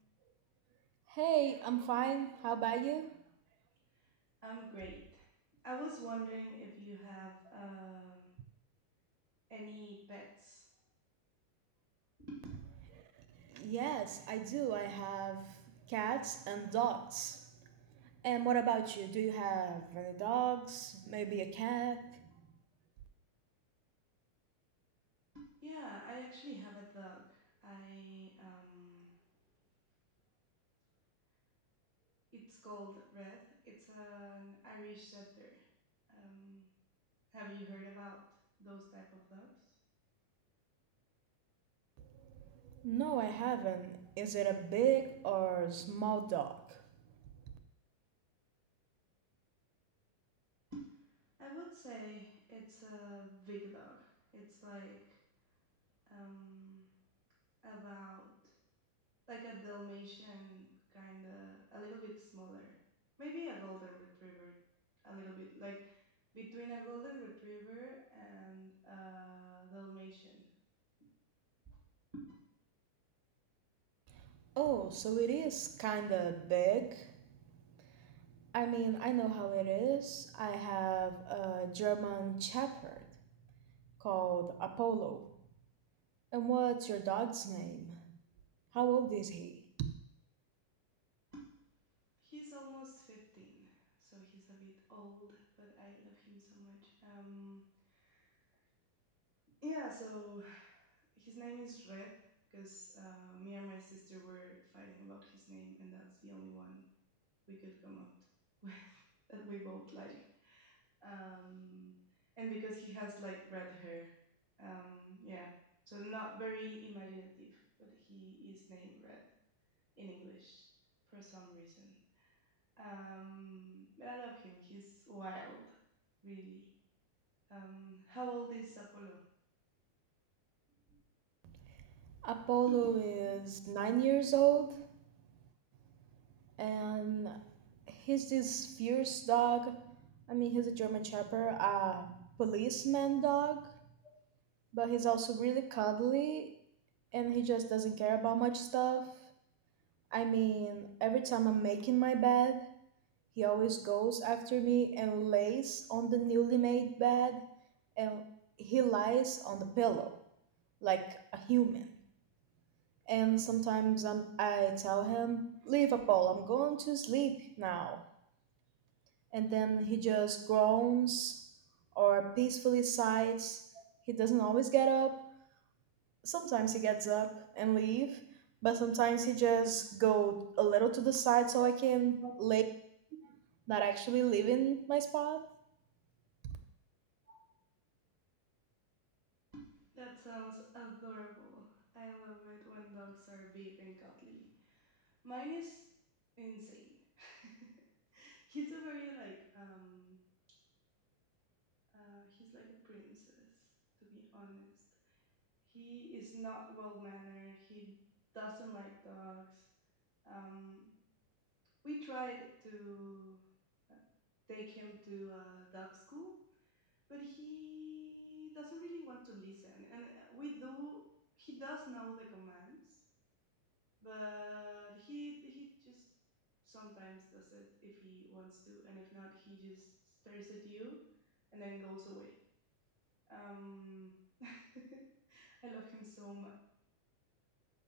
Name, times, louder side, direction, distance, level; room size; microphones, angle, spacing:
voice 1, 1.1-3.2 13.5-15.6 15.9-17.4 18.2-22.1 42.8-46.8 74.6-77.2 78.5-83.1 84.0-85.3 86.3-88.2 88.8-89.9 132.2-134.7 136.6-137.5 137.9-139.8 140.3-143.7 144.7-146.5 147.1-149.1 150.1-152.7 153.4-157.5 158.0-158.3 158.6-160.2 160.8-161.9 163.1-168.0 169.3-171.4 172.0-173.6 174.1-175.3 176.2-178.2 178.6-182.6 183.7-185.4, right 10 dB, 90° right, 2.2 m, -33 dB
voice 2, 4.4-5.2 5.6-8.3 9.5-10.6 12.2-12.4 25.3-29.1 32.3-35.6 36.1-36.7 37.3-38.2 38.6-39.5 50.7-50.8 51.4-55.2 56.1-56.8 57.6-58.5 59.3-62.7 63.2-64.5 65.0-66.0 66.3-70.5 71.7-71.8 72.1-72.3 91.3-91.4 92.2-97.6 97.9-98.3 99.6-102.1 102.5-106.8 107.5-108.1 108.6-109.0 109.3-111.9 112.4-114.1 114.6-115.5 115.9-119.2 119.9-120.7 121.1-122.3 122.8-125.8 126.2-126.7 127.5-129.2 130.9-131.0 132.7-133.4 134.5-134.8 158.7-158.8 181.4-181.5 181.9-182.6 187.3-187.4 189.5-189.6 189.9-195.8 196.4-197.7 198.1-200.2 201.9-203.7 204.1-204.7 205.7-207.9 208.3-209.6 210.2-210.9 211.8-213.4 213.9-214.0 214.5-216.4 217.1-221.0 221.4-222.9 224.0-226.0 226.6-229.9 230.2-231.0 231.5-232.3 233.3-234.1 234.4-235.0 235.3-236.5, right 1 dB, 15° right, 1.6 m, -49 dB
6.4 x 6.1 x 7.0 m
omnidirectional pair, 3.6 m